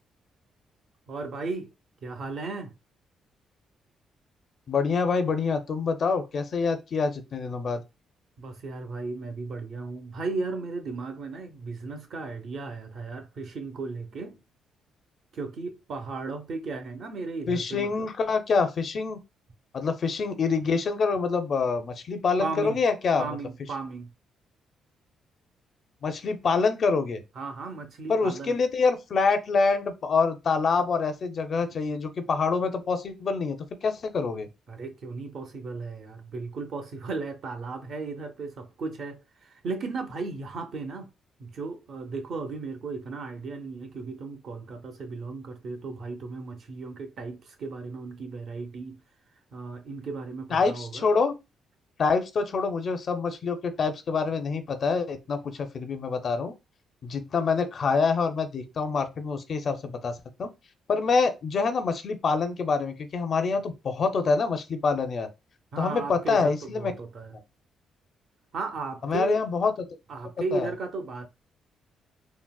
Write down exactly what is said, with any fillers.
और भाई, क्या हाल है? बढ़िया भाई बढ़िया। तुम बताओ कैसे याद किया आज इतने दिनों बाद। बस यार भाई, मैं भी बढ़िया हूँ भाई। यार मेरे दिमाग में ना एक बिजनेस का आइडिया आया था यार, फिशिंग को लेके। क्योंकि पहाड़ों पे क्या है ना, मेरे इधर पे फिशिंग मतलब का क्या? फिशिंग मतलब फिशिंग इरिगेशन करो, मतलब अ, मछली पालन फार्मिंग करोगे या क्या? मतलब फार्मिंग फिश फार्मिंग। मछली पालन करोगे? हाँ हाँ, मछली पर उसके पालन। लिए तो यार फ्लैट लैंड और तालाब और ऐसे जगह चाहिए जो कि पहाड़ों में तो पॉसिबल नहीं है, तो फिर कैसे करोगे? अरे क्यों नहीं पॉसिबल है यार, बिल्कुल पॉसिबल है। तालाब है इधर पे, सब कुछ है। लेकिन ना भाई, यहाँ पे ना जो अ, देखो, अभी मेरे को इतना आइडिया नहीं है क्योंकि तुम कोलकाता से बिलोंग करते हो, तो भाई तुम्हें मछलियों के टाइप्स के बारे में, उनकी वैरायटी, इनके बारे में पता टाइप्स होगा। छोड़ो, टाइप्स तो छोड़ो, मुझे सब मछलियों के टाइप्स के बारे में नहीं पता है। इतना पूछा फिर भी मैं बता रहा हूँ। जितना मैंने खाया है और मैं देखता हूँ मार्केट में, उसके हिसाब से बता सकता हूँ। पर मैं जो है ना मछली पालन के बारे में, क्योंकि हमारे यहाँ तो बहुत होता है ना मछली पालन यार, तो हाँ, हमें आपके पता है, इधर तो इसलिए मैं बहुत होता है। हाँ, आपके हमारे यहाँ बहुत होता है, मुझे आपके पता इधर है। का तो बात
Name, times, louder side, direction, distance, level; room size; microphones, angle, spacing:
voice 1, 1.1-1.7 2.0-2.7 8.4-14.4 15.3-18.1 22.4-22.8 23.2-24.1 27.4-28.6 34.7-41.1 41.4-49.0 49.5-51.1 65.7-67.3 68.5-69.4 70.1-71.3, right 3 dB, 60° right, 0.7 m, -35 dB
voice 2, 4.7-7.8 17.5-19.2 19.7-23.3 26.0-27.2 28.1-34.5 50.5-51.3 52.0-56.5 57.0-60.5 60.9-65.3 65.8-66.9 69.0-69.7 70.5-70.7, left 4 dB, 50° left, 0.5 m, -26 dB
3.8 x 2.0 x 2.3 m
cardioid pair, 90°, 0 cm